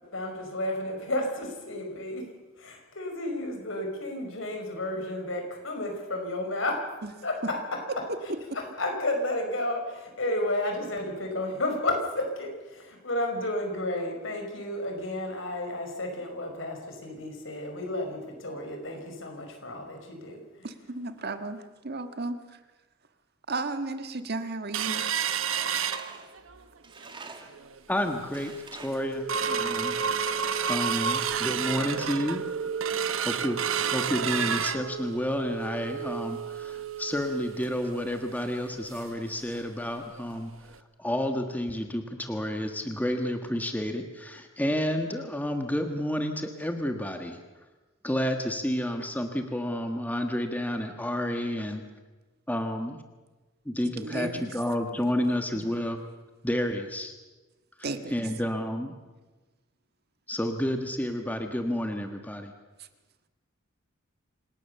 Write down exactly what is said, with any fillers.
I'm just laughing at Pastor C B because he used the King James version that cometh from your mouth. I couldn't let it go. Anyway, I just had to pick on him for a second. But I'm doing great. Thank you again. I, I second what Pastor C B said. We love you, Victoria. Thank you so much for all that you do. No problem. You're welcome. Uh, Minister John, how are you? I'm great, Victoria. Um, good morning to you. Hope you hope you're doing exceptionally well. And I um, certainly ditto what everybody else has already said about um, all the things you do, Victoria. It's greatly appreciated. And um, good morning to everybody. Glad to see um, some people, um, Andre down and Ari and um, Deacon Patrick all joining us as well. Darius. And um, so good to see everybody. Good morning, everybody.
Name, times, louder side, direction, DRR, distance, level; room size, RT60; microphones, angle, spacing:
voice 1, 0.1-2.2 2.6-6.8 7.2-7.4 8.8-20.4, left 1 dB, 65° left, 3 dB, 5.4 m, -32 dB
voice 2, 20.6-22.6 23.5-25.2 54.0-54.6 55.5-55.6 57.8-58.1 62.8-62.9, right 2 dB, 50° right, 8 dB, 1.6 m, -34 dB
sound 1, 24.7-26.6 27.0-27.1 27.4-27.8 28.3-28.4 28.7-39.2 39.6-39.7 40.0-40.2 40.7-40.8, right 7 dB, 75° right, 1.1 m, -30 dB
Tools, 25.4-27.7 28.3-29.1 29.7-30.2 30.5-31.2, right 4 dB, 25° right, 2.1 m, -45 dB
voice 3, 27.9-30.4 30.7-32.4 33.2-40.5 41.0-47.4 48.0-51.8 52.5-53.0 53.6-56.0 56.4-57.1 58.1-58.9 60.3-62.5, equal, 10° left, 5 dB, 1.6 m, -30 dB
26.5 x 18.5 x 6.9 m, 1.2 s
head